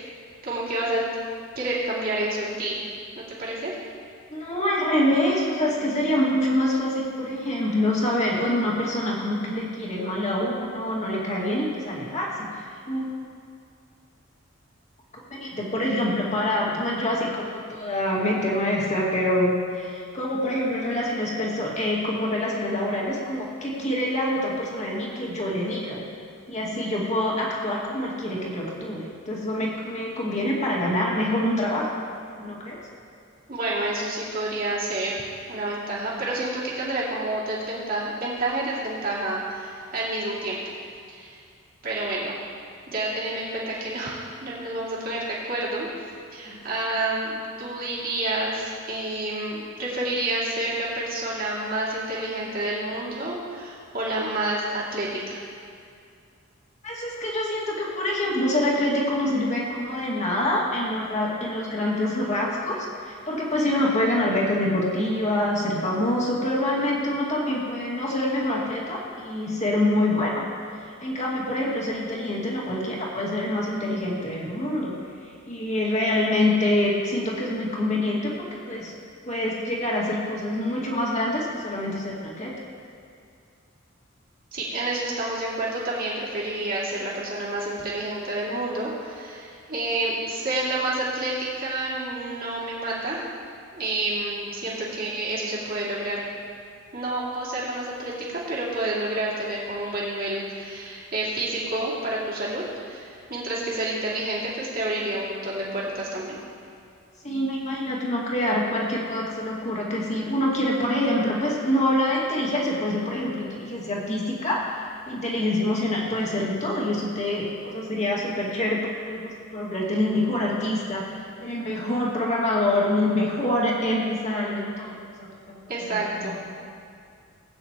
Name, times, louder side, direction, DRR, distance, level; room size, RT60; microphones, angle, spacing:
voice 1, 0.4-1.0 1.5-2.8 3.2-3.8 33.5-35.2 35.5-40.6 41.1-41.4 41.8-42.3 42.9-55.4 84.5-93.2 93.7-96.2 96.9-106.4 125.7-126.4, right 2 dB, 45° right, -7 dB, 2.5 m, -29 dB
voice 2, 4.3-13.0 15.3-26.0 26.5-31.9 32.4-32.8 46.4-46.6 56.8-70.4 71.0-75.0 75.4-78.9 79.2-82.5 107.2-126.4, left 1 dB, 35° left, -4 dB, 2.1 m, -26 dB
18.5 x 9.0 x 3.0 m, 2.3 s
head